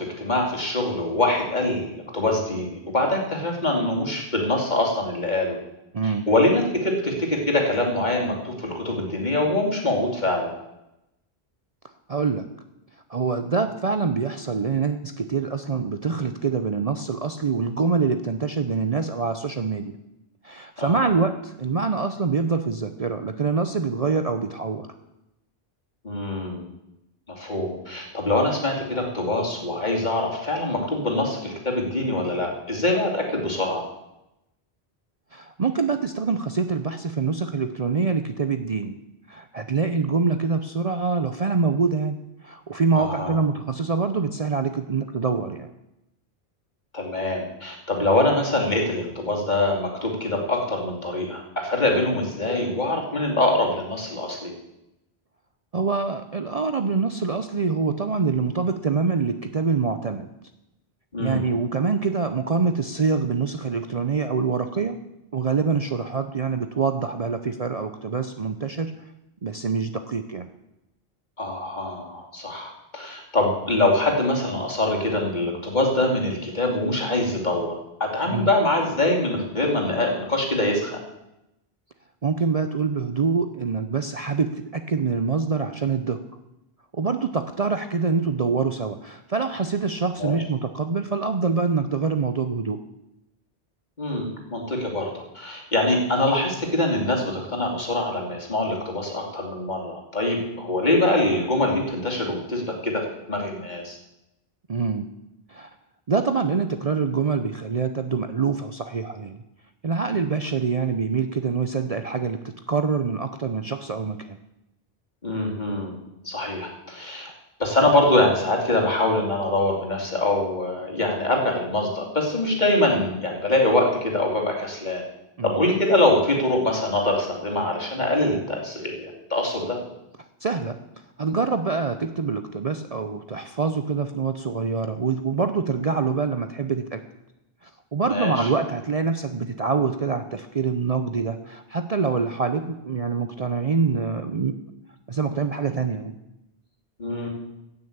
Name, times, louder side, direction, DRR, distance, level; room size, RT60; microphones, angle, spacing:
voice 1, 0.0-5.6 6.0-10.5 20.8-21.0 26.0-26.6 27.3-33.9 43.0-43.3 46.9-54.5 61.1-61.4 71.4-77.7 78.0-81.0 90.2-90.3 94.0-104.0 115.2-115.9 116.2-117.3 117.6-125.0 125.4-129.8 138.1-138.5 147.0-147.3, left 2 dB, 45° left, -1 dB, 3.0 m, -24 dB
voice 2, 12.1-12.4 13.1-20.0 20.4-24.9 35.3-38.9 39.3-42.2 42.4-45.7 55.7-60.3 61.2-65.0 65.3-68.9 69.4-70.5 78.3-78.5 82.2-86.2 86.9-92.8 104.7-105.1 105.5-105.7 106.1-109.4 109.8-112.4 112.7-114.4 125.4-125.6 130.4-130.8 131.2-137.0 137.6-144.5 145.1-146.1, right 5 dB, 40° right, 8 dB, 0.7 m, -25 dB
15.5 x 6.7 x 8.7 m, 0.90 s
omnidirectional pair, 1.1 m